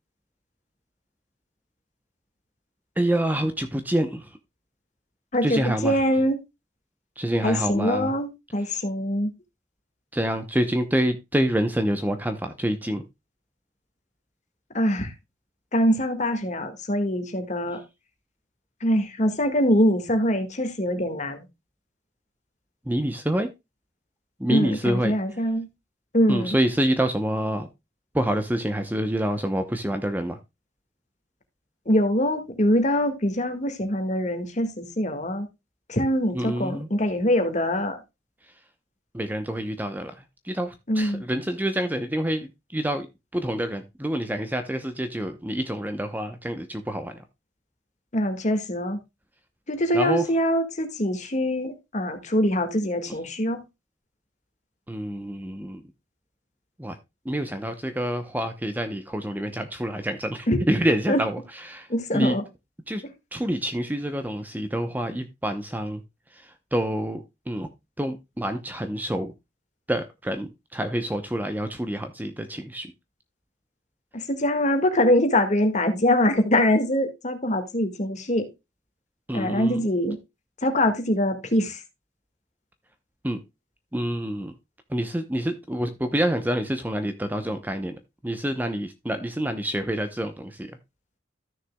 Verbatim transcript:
哎呀，好久不见，最好久不近还好吗？见，最近还还好吗？行哦，还行。怎样？最近对对人生有什么看法？最近唉，刚上大学了，所以觉得，唉，好像个迷你社会，确实有点难。迷你社会，迷你嗯，感觉社会，好像，嗯，所嗯，以是遇到什么不好的事情，还是遇到什么不喜欢的人吗？有咯，有遇到比较不喜欢的人，确实是有哦。像你做工，嗯，应该也会有的。每个人都会遇到的啦，遇到嗯人生就是这样子，一定会遇到不同的人。如果你想一下，这个世界只有你一种人的话，这样子就不好玩了。嗯，确实哦，就最重然后，要是要自己去啊、处理好自己的情绪哦。嗯，哇，没有想到这个话可以在你口中里面讲出来，讲真的，有点吓到我。你是哦，就处理情绪这个东西的话，一般上都嗯都蛮成熟的人才会说出来，要处理好自己的情绪。是这样啊，不可能你去找别人打架嘛，当然是照顾好自己情绪，啊，让自嗯己照顾好自己的 peace。嗯嗯，你是你是我我比较想知道你是从哪里得到这种概念的？你是哪里哪你是哪里学会的这种东西啊？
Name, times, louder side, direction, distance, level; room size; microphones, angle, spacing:
voice 1, 3.0-4.4 5.4-6.0 7.2-8.1 10.1-13.0 17.7-17.8 22.9-23.5 24.4-25.2 26.3-27.7 28.1-30.4 36.3-36.9 39.1-43.1 43.3-47.2 49.9-50.3 54.9-55.8 56.8-57.0 57.2-61.4 61.6-61.9 62.1-62.4 62.9-63.0 63.3-66.0 66.3-67.7 68.0-69.3 69.9-72.9 79.3-79.8 83.2-83.4 83.9-84.5 84.9-90.8, right 1 dB, 10° right, 0.7 m, -27 dB
voice 2, 5.3-6.4 7.4-9.3 14.7-15.1 15.7-17.8 18.8-21.4 24.5-25.7 26.1-26.6 31.9-35.5 35.9-38.0 40.9-41.2 48.1-49.0 49.7-53.6 60.5-60.6 61.1-61.2 61.9-62.4 74.1-78.5 79.3-80.2 80.6-81.8, equal, 40° left, 1.8 m, -23 dB
14.0 x 6.5 x 2.2 m
head